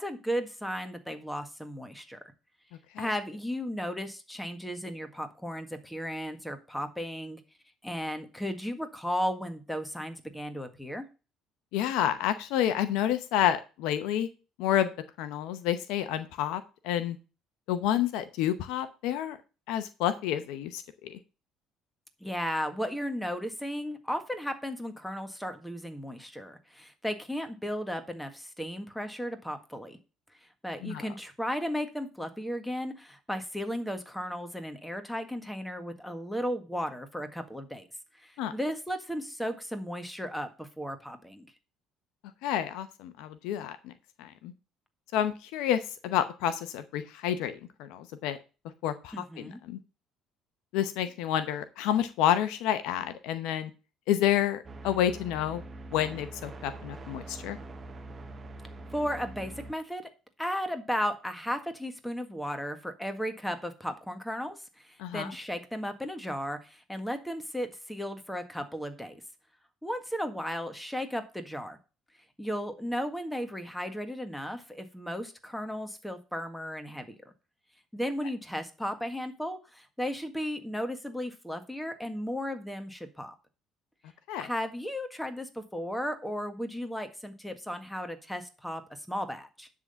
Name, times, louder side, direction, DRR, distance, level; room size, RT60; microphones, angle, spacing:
voice 1, 0.0-2.2 3.0-7.4 7.8-11.0 22.2-30.0 30.4-37.9 38.1-41.5 49.1-49.6 58.9-60.1 60.4-69.2 69.8-71.8 72.4-77.1 77.9-83.3 84.4-89.7, equal, 5° left, 7 dB, 1.7 m, -35 dB
voice 2, 11.7-14.3 14.6-14.9 15.2-17.2 17.7-19.4 19.7-21.2 30.8-31.0 38.4-38.5 42.4-43.9 44.2-44.5 45.1-48.4 48.8-49.8 50.7-53.7 54.1-55.6 55.9-57.6 65.0-65.3 84.3-84.5, left 11 dB, 80° left, 11 dB, 0.8 m, -29 dB
sound 1, 54.6-59.7, right 2 dB, 35° right, 1.1 m, -44 dB
10.5 x 3.8 x 6.9 m, 0.32 s
supercardioid pair, 75°, 0 cm